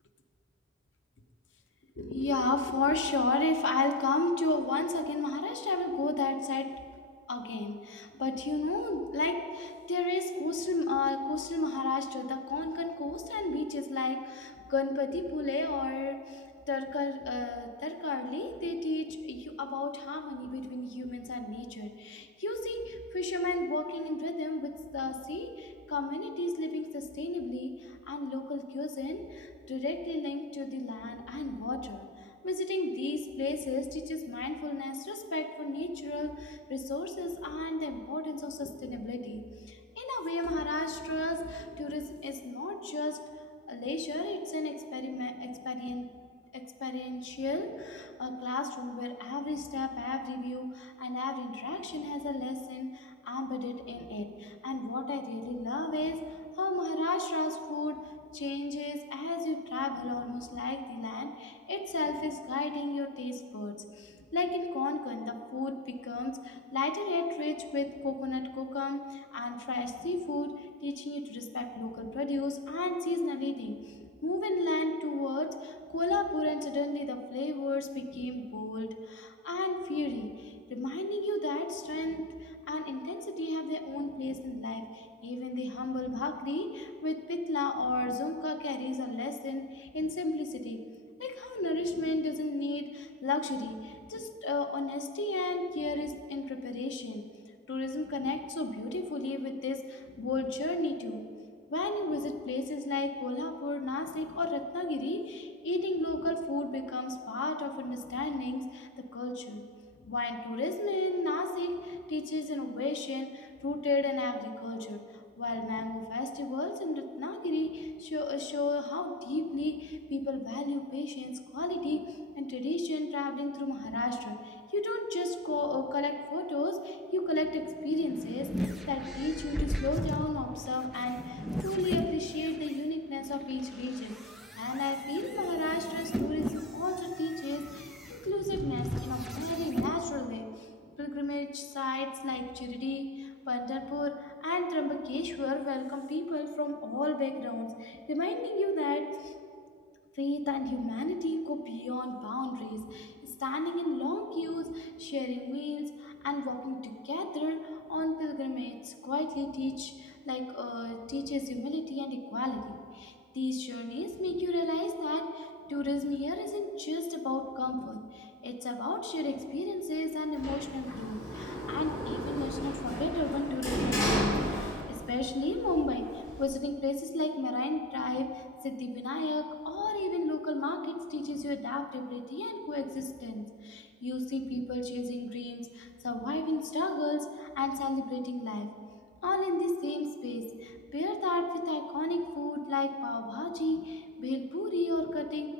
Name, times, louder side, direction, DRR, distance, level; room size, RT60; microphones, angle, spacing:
voice 1, 2.0-6.7 7.3-32.1 32.4-43.2 43.7-46.1 46.5-56.2 56.6-58.0 58.3-70.5 70.8-73.9 74.2-90.8 91.2-97.2 97.7-101.2 101.7-109.6 110.0-115.0 115.4-134.1 134.6-140.7 141.0-149.3 150.2-188.7 189.2-195.5, left 2 dB, 90° left, 6 dB, 0.8 m, -33 dB
Ghost Scratch, 127.7-132.7 133.3-140.0, equal, ahead, 0.5 m, -37 dB
Sliding door, 170.4-175.2 175.5-176.4, equal, 20° left, 3.3 m, -33 dB
13.0 x 7.8 x 5.3 m, 2.2 s
head